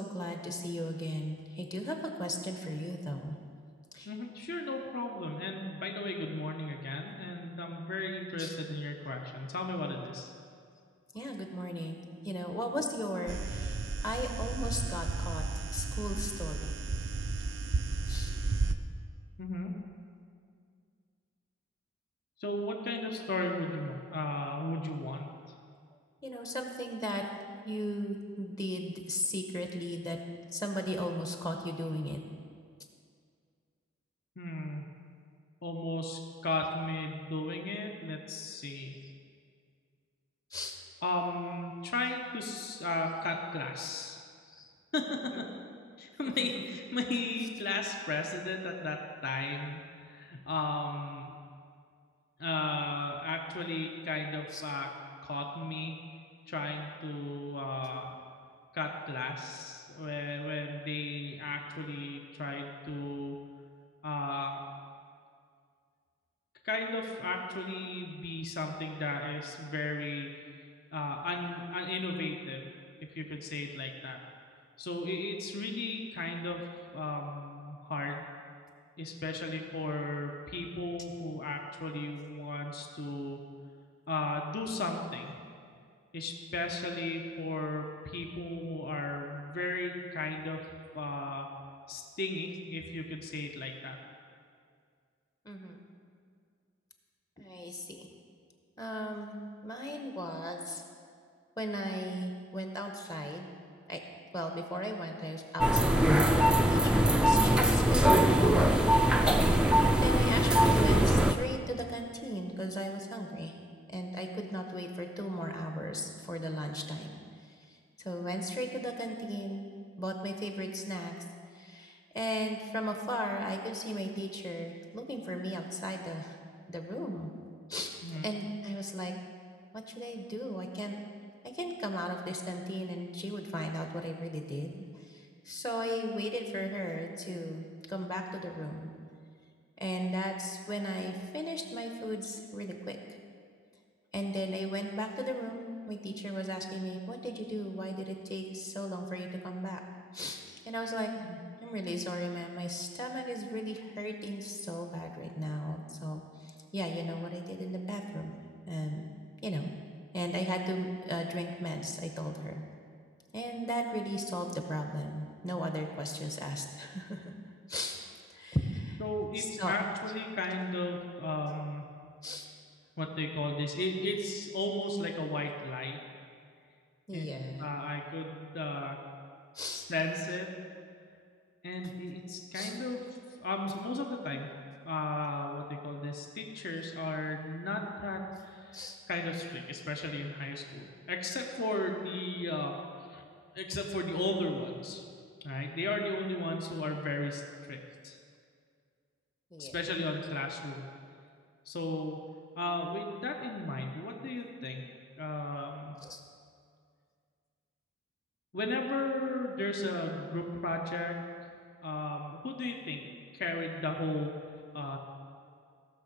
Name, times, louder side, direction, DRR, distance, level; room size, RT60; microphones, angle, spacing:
voice 1, 0.0-3.4 3.9-4.1 8.4-8.5 11.1-15.4 15.7-16.7 18.1-18.3 26.2-27.2 27.6-30.2 30.5-32.2 40.5-40.8 44.5-44.7 45.3-45.4 46.2-46.3 54.5-54.6 95.4-95.8 97.4-98.1 98.8-99.4 99.6-100.8 101.6-103.5 103.9-104.0 104.3-113.6 113.9-117.1 117.6-119.7 120.0-121.1 121.5-126.4 126.7-127.3 127.7-128.0 128.2-129.1 129.7-131.0 131.4-138.9 139.8-143.0 144.1-149.8 150.1-151.1 151.6-158.3 158.7-159.1 159.4-159.7 160.1-162.6 163.3-167.3 167.7-169.0 169.4-169.7 172.2-172.5 177.1-177.8 179.5-179.9 182.5-182.8 188.7-189.0 199.5-199.7 206.0-206.2, equal, 20° left, 3 dB, 0.8 m, -37 dB
voice 2, 4.1-10.3 19.4-19.7 22.4-25.5 34.4-34.8 35.6-38.9 41.0-44.2 44.9-45.4 46.0-51.3 52.4-54.9 55.2-56.0 56.5-58.1 58.7-63.4 64.0-64.6 66.6-70.3 70.9-72.7 73.1-74.2 74.8-76.7 76.9-78.2 79.0-83.4 84.1-85.3 86.1-90.7 90.9-91.5 91.9-94.0 128.0-128.3 151.2-151.4 169.0-171.9 173.0-176.0 177.1-177.3 177.6-179.0 179.7-180.5 181.6-183.0 183.4-184.5 184.8-192.8 193.1-193.2 193.5-195.0 195.4-197.4 197.7-197.8 198.0-198.2 199.6-200.9 201.7-202.2 202.6-204.8 205.2-206.0 208.5-211.2 211.4-211.5 211.8-213.0 213.3-214.3 214.7-215.0, left 2 dB, 50° left, 3 dB, 0.9 m, -36 dB
sound 1, 13.3-18.7, right 3 dB, 65° right, 0.5 m, -33 dB
sound 2, 105.6-111.3, right 1 dB, 5° right, 0.4 m, -23 dB
16.0 x 6.5 x 5.3 m, 2.2 s
head